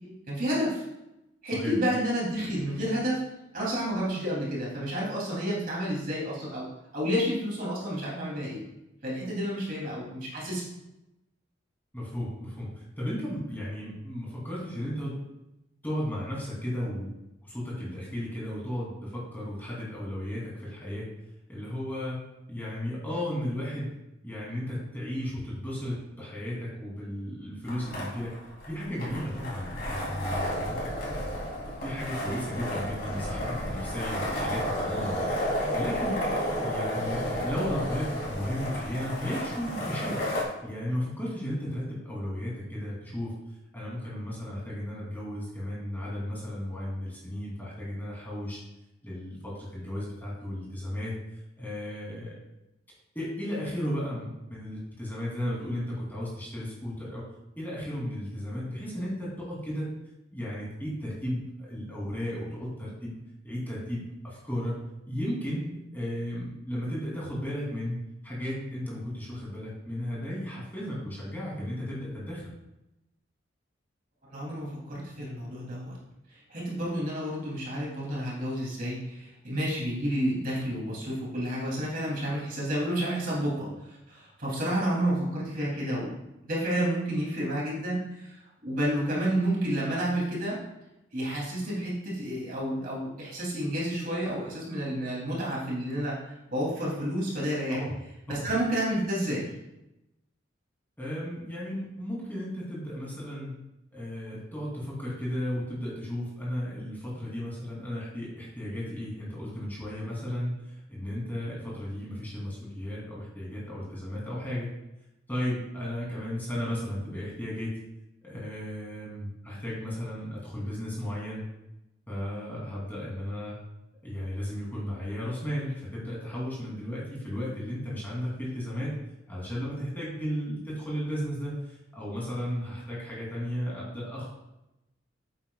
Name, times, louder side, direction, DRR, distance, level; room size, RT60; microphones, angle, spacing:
voice 1, 0.3-0.8 1.4-3.2 3.5-6.7 6.9-8.6 9.0-10.6 74.3-76.0 76.3-86.1 86.5-90.6 91.1-96.2 96.5-97.8 98.3-99.5, equal, 45° right, -5 dB, 3.0 m, -30 dB
voice 2, 11.9-15.1 15.8-17.1 17.4-21.0 21.5-22.2 22.5-23.9 24.2-28.3 28.7-31.2 31.8-36.2 36.6-40.2 40.6-43.3 43.7-48.6 49.0-51.1 51.6-52.3 53.1-57.2 57.6-59.8 60.3-63.2 63.4-64.7 65.1-68.0 68.2-72.4 97.7-98.0 98.3-98.5 101.0-103.5 103.9-114.7 115.3-117.7 118.2-121.4 122.1-123.6 124.0-128.9 129.3-134.3, equal, 10° left, -6 dB, 3.0 m, -34 dB
sound 1, 27.7-40.4, equal, 50° left, 3.3 m, -32 dB
11.0 x 8.5 x 2.4 m, 0.91 s
head